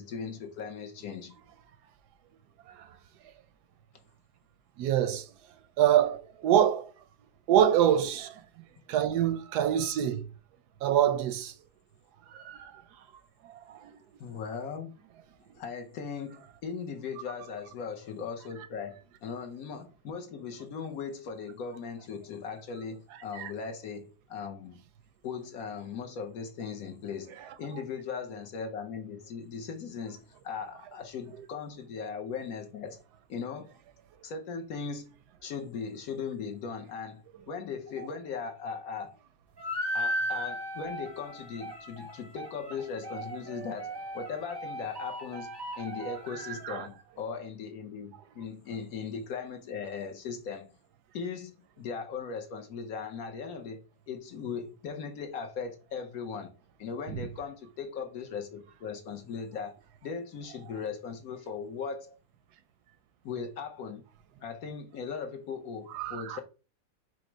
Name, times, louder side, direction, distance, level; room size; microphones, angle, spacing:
voice 1, 0.0-1.4 14.2-14.9 15.6-24.8 25.2-33.0 33.3-33.7 34.2-35.1 35.4-39.2 39.9-50.7 51.1-53.8 54.1-59.8 60.0-62.2 63.2-64.1 64.4-66.4, left 6 dB, 65° left, 1.2 m, -38 dB
voice 2, 4.8-5.2 5.8-6.9 7.5-8.3 8.9-10.3 10.8-11.5 12.3-12.7 13.7-13.8 23.4-23.5 46.6-46.8 65.9-66.4, right 10 dB, 85° right, 1.1 m, -25 dB
sound 1, 39.6-46.6, right 1 dB, 35° right, 0.4 m, -37 dB
5.0 x 2.1 x 4.4 m
omnidirectional pair, 1.7 m